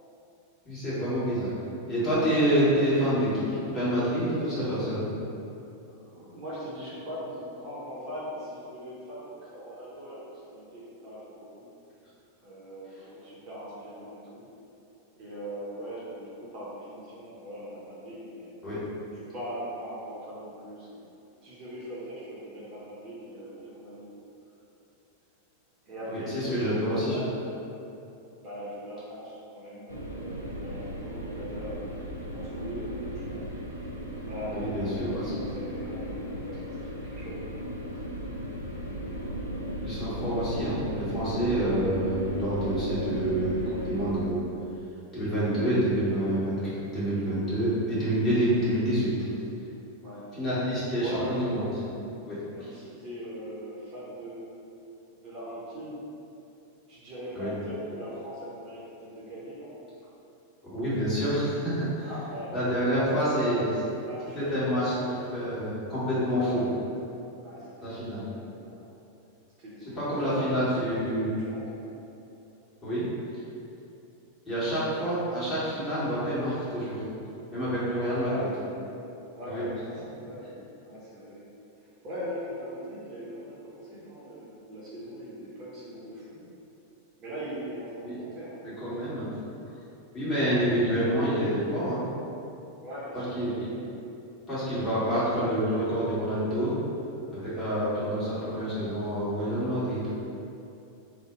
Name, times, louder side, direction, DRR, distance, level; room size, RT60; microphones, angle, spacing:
voice 1, 0.6-1.5 1.9-5.1 18.6-18.8 26.1-27.3 34.5-35.3 39.8-43.6 43.8-44.4 45.1-49.1 50.3-51.7 52.3-52.7 57.4-57.5 60.6-62.1 62.5-63.8 64.3-66.6 67.8-68.2 70.0-71.5 72.8-73.0 74.5-77.0 77.5-78.5 79.5-79.6 88.0-88.2 88.6-89.3 90.1-92.0 93.1-93.7 94.5-96.7 97.3-100.1, equal, 20° left, -12 dB, 1.4 m, -27 dB
voice 2, 5.8-10.2 10.5-11.3 11.6-11.7 12.4-14.4 15.2-18.6 19.1-21.0 21.4-24.1 25.9-27.5 28.4-31.9 32.3-33.5 34.3-37.5 50.0-50.2 50.9-51.4 52.4-54.5 55.2-56.0 56.9-59.8 62.0-62.7 63.5-65.0 66.4-66.7 67.4-67.9 68.2-68.9 69.6-70.8 71.0-71.8 77.9-78.6 79.3-81.4 82.0-86.4 87.2-88.8 92.8-93.5 93.8-94.0, equal, 35° right, -8 dB, 0.8 m, -40 dB
sound 1, 29.9-44.1, equal, 85° left, 0.4 m, -35 dB
2.6 x 2.1 x 3.7 m, 2.8 s
figure-of-eight pair, 90°, 0 cm